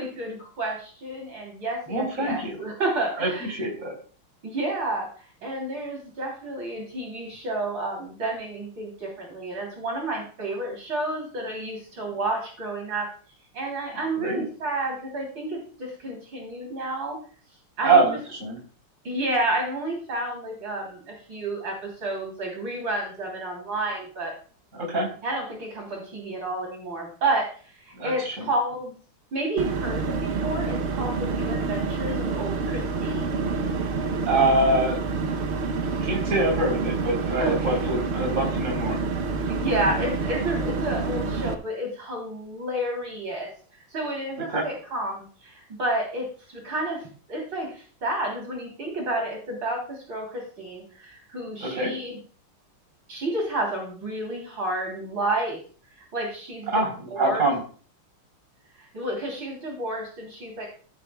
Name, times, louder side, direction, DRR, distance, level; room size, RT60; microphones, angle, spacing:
voice 1, 0.0-3.7 4.4-13.1 13.5-17.2 17.8-18.2 19.0-24.3 25.2-28.9 29.3-33.4 37.4-37.9 39.5-52.2 53.1-55.6 56.0-57.5 58.7-60.7, right 1 dB, 65° right, -1 dB, 3.9 m, -30 dB
voice 2, 1.9-2.6 3.2-3.9 14.2-14.4 17.8-18.6 24.8-25.1 27.9-28.5 34.2-35.0 36.0-39.0 44.5-44.6 51.6-51.9 56.7-57.6, right 2 dB, 35° right, 0 dB, 4.2 m, -24 dB
sound 1, 29.6-41.5, right 4 dB, 80° right, 0.6 m, -28 dB
14.0 x 10.0 x 2.3 m, 0.41 s
omnidirectional pair, 2.3 m